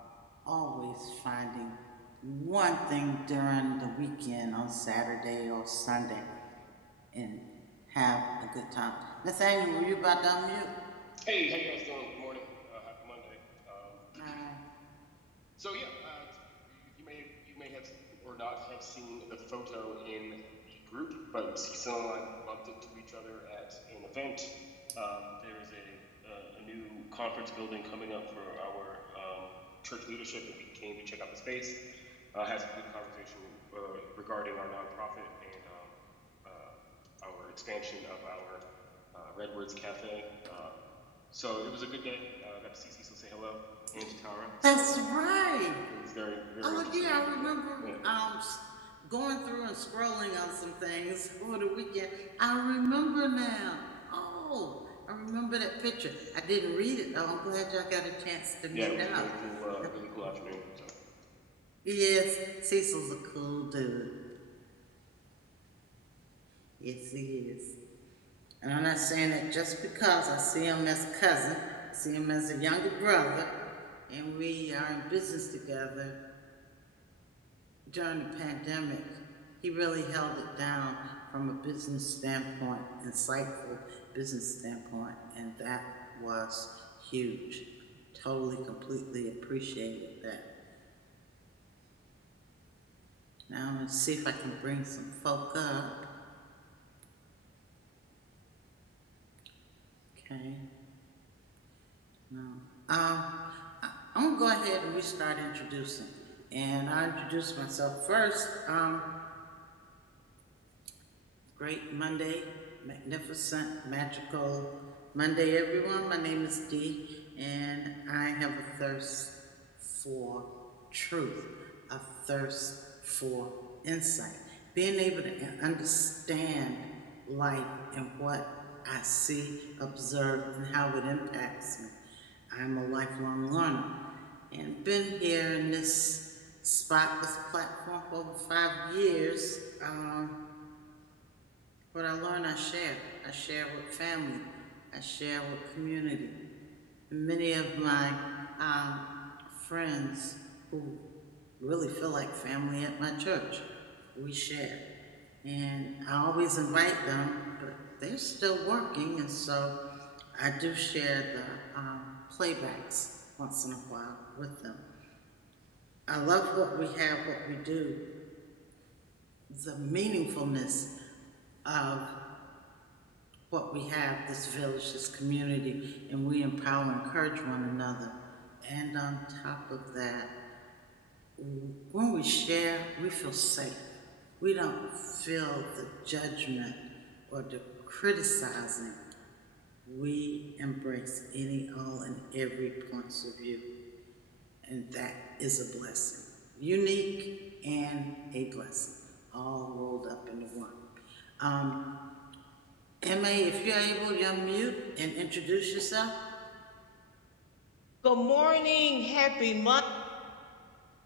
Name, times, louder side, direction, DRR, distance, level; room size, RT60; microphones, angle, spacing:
voice 1, 0.5-1.7 2.2-6.2 7.1-7.4 7.9-8.9 9.2-10.7 14.2-14.6 44.6-45.8 46.6-48.6 49.0-53.8 54.1-54.7 55.1-59.3 60.2-60.3 61.8-62.3 62.6-64.1 66.8-67.6 68.6-71.6 72.0-73.5 74.1-76.2 77.9-79.0 79.6-85.8 86.2-86.7 87.0-87.6 88.1-90.4 93.5-95.9 100.3-100.6 102.3-102.6 102.9-109.0 111.6-112.5 112.8-114.7 115.1-119.3 120.0-120.4 120.9-121.3 121.6-122.7 123.0-123.5 123.8-126.8 127.3-127.7 127.9-128.4 128.8-133.8 134.5-136.2 136.6-140.3 141.9-143.0 143.2-144.4 144.9-146.3 147.1-148.2 148.6-149.0 149.6-150.3 150.7-151.0 151.6-153.6 154.2-154.8 155.4-157.7 158.0-160.0 160.3-162.1 162.4-163.1 163.4-164.8 166.1-168.0 169.5-171.1 171.6-172.0 173.5-178.1 178.6-180.3 181.4-183.8 184.4-184.8 185.1-186.7 187.3-189.0 189.9-191.0 191.3-193.6 194.6-195.1 195.4-196.2 196.6-197.3 197.6-198.9 199.3-200.7 201.1-201.8 203.0-206.1, right 5 dB, 55° right, 7 dB, 0.4 m, -33 dB
voice 2, 9.1-9.4 10.8-13.4 13.6-14.5 15.6-16.4 16.7-17.9 18.2-24.5 25.0-29.5 29.8-35.9 36.4-36.8 37.2-38.6 39.1-40.8 41.3-43.6 43.9-45.1 45.9-47.5 47.8-48.0 58.7-60.9, equal, ahead, -1 dB, 0.5 m, -43 dB
voice 3, 208.0-209.8, left 7 dB, 85° left, 10 dB, 0.3 m, -25 dB
8.3 x 3.1 x 5.4 m, 2.2 s
head